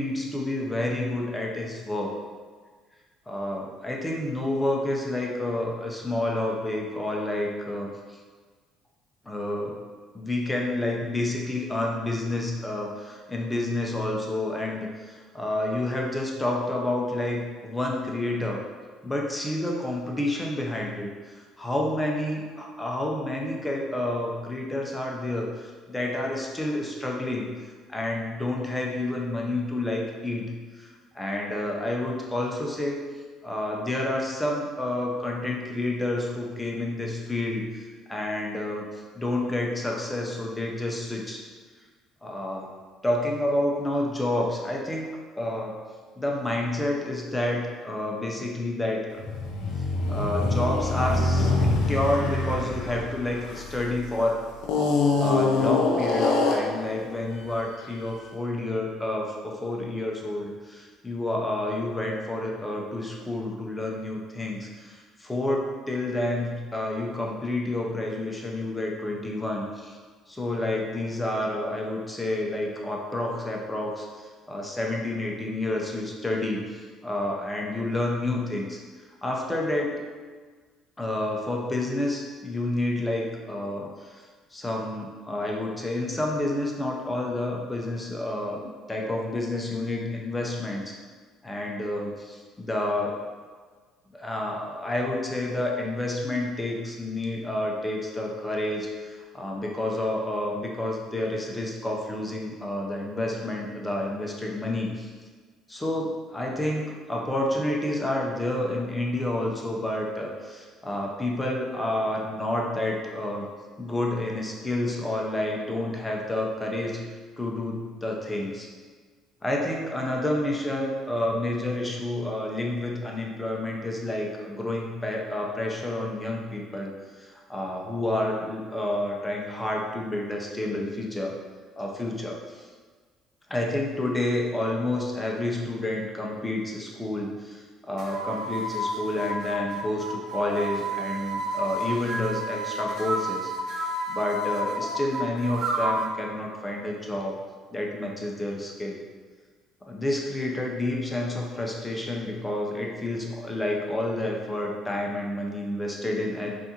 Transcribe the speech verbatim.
needs to be very good at his work. Uh, I think no work is like uh, a small or big, or like uh, uh, we can like basically earn business uh, in business also. And uh, you have just talked about like one creator, but see the competition behind it. How many how many ca- uh, creators are there that are still struggling and don't have even money to like eat? And uh, I would also say uh, there are some uh, content creators who came in this field and uh, don't get success, so they just switch. uh, Talking about now jobs, I think uh, the mindset is that uh, basically that uh, jobs are secured because you have to like study for a long period of time. Like when you are three or four year uh, f- uh, four years old, you are uh, you went for uh, to school to learn new things. Four till then uh, you complete your graduation, you get twenty-one. So like these are uh, I would say like approx approx uh, seventeen eighteen years you study uh, and you learn new things. After that, uh, for business you need like uh, some uh, I would say in some business, not all the business uh, type of business, you need investments. And uh, the uh, I would say the investment takes need uh, takes the courage, uh, because of uh, because there is risk of losing uh, the investment, the invested money. So I think opportunities are there in India also, but uh, uh, people are not that uh, good in skills, or like don't have the courage to do the things. I think another major uh, major issue uh, linked with unemployment is like growing pe- uh, pressure on young people uh, who are uh, trying hard to build a stable future. A future. I think today almost every student competes school, uh, completes school and then goes to college and uh, even does extra courses. But uh, still, many of them cannot find a job that matches their skill. Uh, This creates a deep sense of frustration because it feels like all the effort, time, and money invested in ed-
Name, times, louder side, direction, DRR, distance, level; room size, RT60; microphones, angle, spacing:
voice 1, 0.0-2.2 3.3-8.2 9.2-9.8 10.1-18.6 19.0-33.0 33.4-38.9 39.2-41.4 42.2-42.7 43.0-45.1 45.4-45.8 46.2-49.2 50.1-54.4 55.2-70.0 70.3-78.8 79.2-80.0 81.0-84.2 84.5-90.9 91.4-93.2 94.1-105.1 105.7-113.5 113.8-117.0 117.4-118.7 119.4-131.3 131.8-132.7 133.5-143.5 144.1-147.4 147.7-149.0 149.9-156.5, left 1 dB, 15° left, -1 dB, 0.7 m, -29 dB
sound 1, 49.2-54.0 54.6-56.8, left 3 dB, 80° left, 0.5 m, -24 dB
sound 2, 138.0-146.2, right 1 dB, 55° right, 0.5 m, -30 dB
3.4 x 2.6 x 2.9 m, 1.5 s
supercardioid pair, 80°, 0 cm